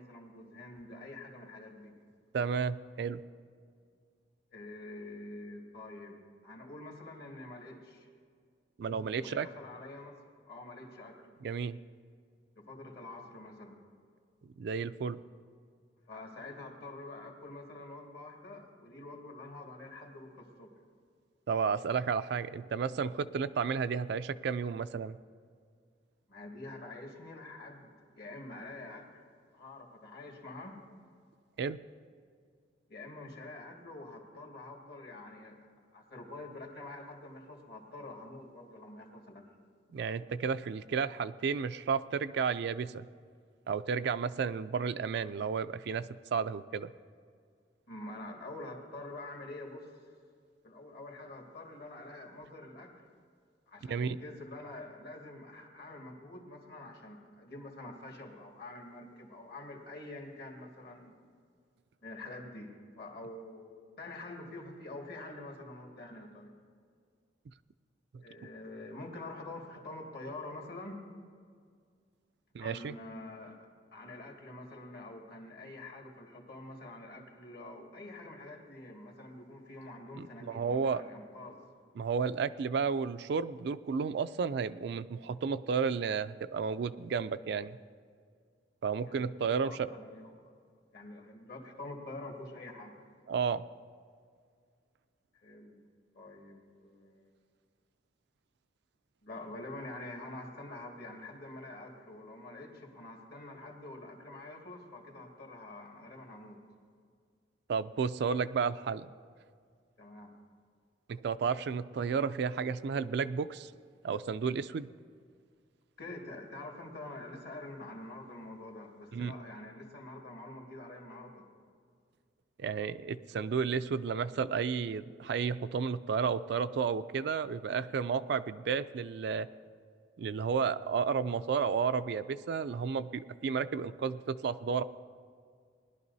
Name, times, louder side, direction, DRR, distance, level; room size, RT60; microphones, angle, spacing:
voice 1, 0.0-1.9 4.5-8.1 9.2-10.2 10.5-11.2 12.6-13.8 16.1-20.7 26.3-29.2 29.5-30.8 32.9-35.6 35.9-39.4 47.9-50.0 50.6-53.0 53.7-61.1 62.0-66.5 68.2-71.1 72.6-81.6 89.0-90.4 90.9-92.9 95.4-95.8 96.1-97.3 99.2-106.6 110.0-110.3 116.0-121.5, left 2 dB, 60° left, 1 dB, 1.9 m, -46 dB
voice 2, 2.3-3.2 8.8-9.5 11.4-11.8 14.6-15.2 21.5-25.2 31.6-31.8 39.9-43.1 43.7-46.9 53.9-54.2 72.5-72.9 80.2-81.0 82.0-87.8 88.8-89.9 93.3-93.7 107.7-109.1 111.1-113.7 114.0-114.9 119.1-119.3 122.6-129.5 130.2-134.8, right 6 dB, 65° right, 13 dB, 0.3 m, -32 dB
20.0 x 11.5 x 2.7 m, 2.1 s
head